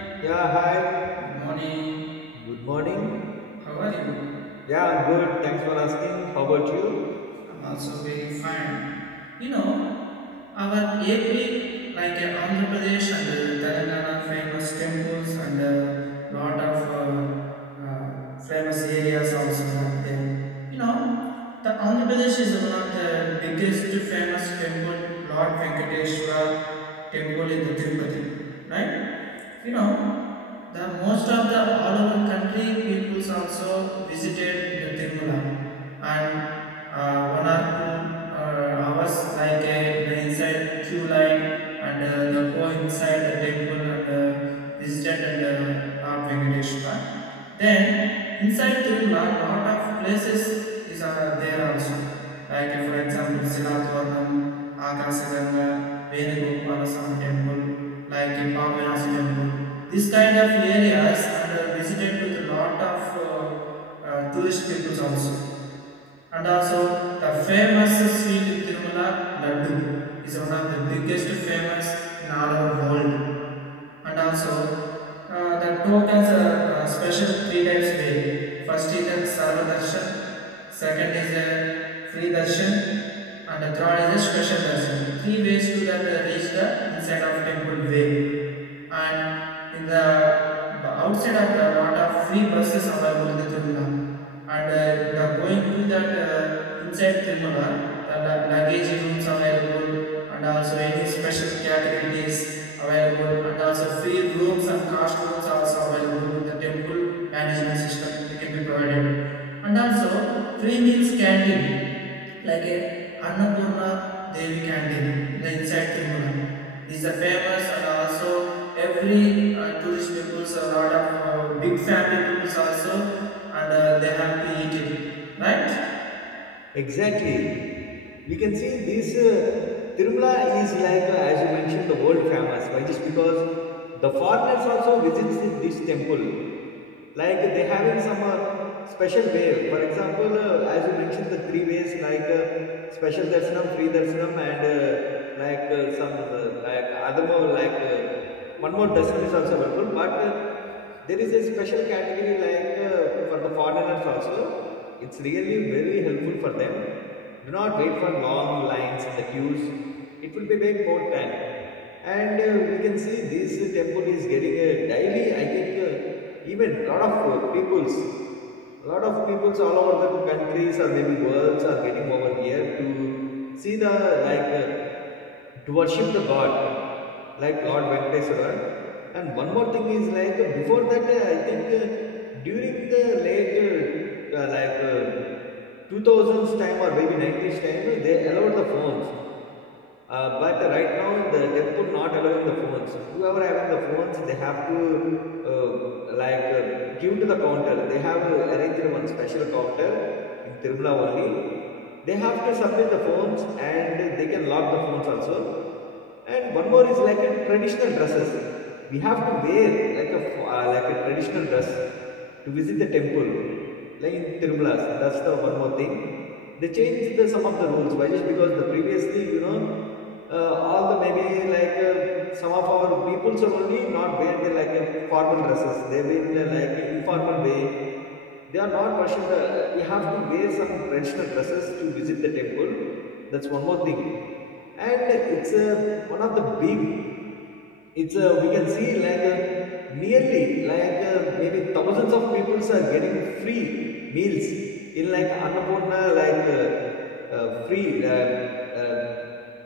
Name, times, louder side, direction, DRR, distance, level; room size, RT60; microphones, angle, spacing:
voice 1, 0.2-0.9 2.3-3.1 4.7-7.0 101.3-101.4 126.7-127.5 128.3-129.5 130.0-133.5 133.9-136.3 137.1-138.5 139.0-142.5 143.0-145.0 145.3-148.1 148.6-150.4 151.1-154.5 155.0-156.9 157.4-159.7 160.2-161.4 162.0-166.0 166.4-168.0 168.8-173.2 173.6-174.7 175.7-176.6 177.4-178.6 179.1-181.9 182.3-183.9 184.3-185.2 185.9-189.0 190.1-195.1 195.4-200.0 200.4-201.4 202.0-205.5 206.2-208.3 208.9-211.7 212.5-213.4 214.0-216.1 216.6-219.7 220.3-222.1 222.3-227.7 228.5-232.8 233.3-234.0 234.8-235.8 236.1-236.9 237.9-239.5 239.9-243.8 244.1-244.5 244.9-246.8 247.3-248.3 248.7-249.1, left 4 dB, 50° left, 2 dB, 3.2 m, -22 dB
voice 2, 1.2-2.1 3.6-4.3 7.5-8.9 9.4-9.9 10.5-11.6 11.9-17.4 17.8-18.2 18.5-20.4 20.7-21.1 21.6-26.6 27.1-28.3 28.7-29.0 29.6-30.1 30.7-35.6 36.0-36.5 36.9-41.5 41.8-44.5 44.8-47.0 47.5-48.0 48.4-50.5 50.9-52.1 52.5-54.5 54.8-55.8 56.1-57.7 58.1-63.6 64.0-65.4 66.3-69.9 70.2-71.9 72.2-73.4 74.0-74.8 75.3-78.4 78.7-80.2 80.7-81.7 82.1-83.0 83.5-88.4 88.9-89.3 89.7-90.4 90.7-94.1 94.5-97.8 98.1-102.4 102.8-109.2 109.6-110.3 110.6-111.9 112.4-116.5 116.9-123.1 123.5-125.0 125.4-125.8, right 2 dB, 50° right, -3 dB, 7.3 m, -23 dB
24.5 x 22.5 x 5.5 m, 2.8 s
figure-of-eight pair, 45°, 31 cm